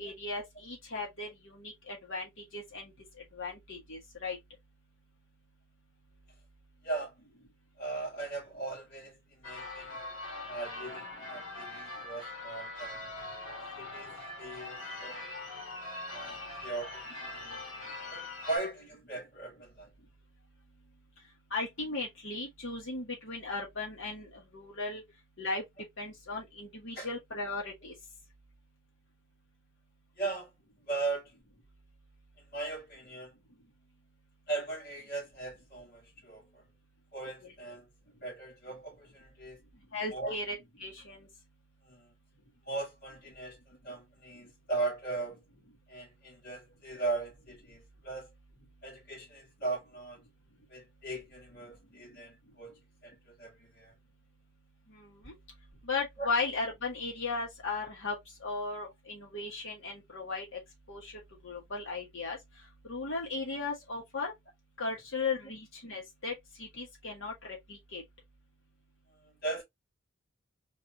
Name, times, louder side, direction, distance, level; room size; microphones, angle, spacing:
voice 1, 0.0-2.9 3.3-4.4 21.5-25.0 25.4-25.6 26.0-27.9 37.4-37.5 39.9-41.3 54.9-55.3 55.8-60.6 60.9-61.1 61.4-62.4 62.9-64.3 64.8-68.0, left 3 dB, 65° left, 1.7 m, -37 dB
voice 2, 6.8-7.1 7.8-10.0 10.5-13.1 13.7-15.3 16.1-17.6 18.1-19.9 26.9-27.1 30.2-30.5 30.9-31.3 32.5-33.3 34.5-36.6 37.1-37.9 38.2-39.6 40.1-40.3 41.9-42.1 42.7-45.4 45.9-48.3 48.8-50.2 50.7-53.9 56.2-56.3 69.2-69.6, right 3 dB, 50° left, 2.4 m, -38 dB
Church bell / Car / Alarm, 9.4-18.6, left 2 dB, 90° left, 2.7 m, -42 dB
3.9 x 2.9 x 2.8 m
head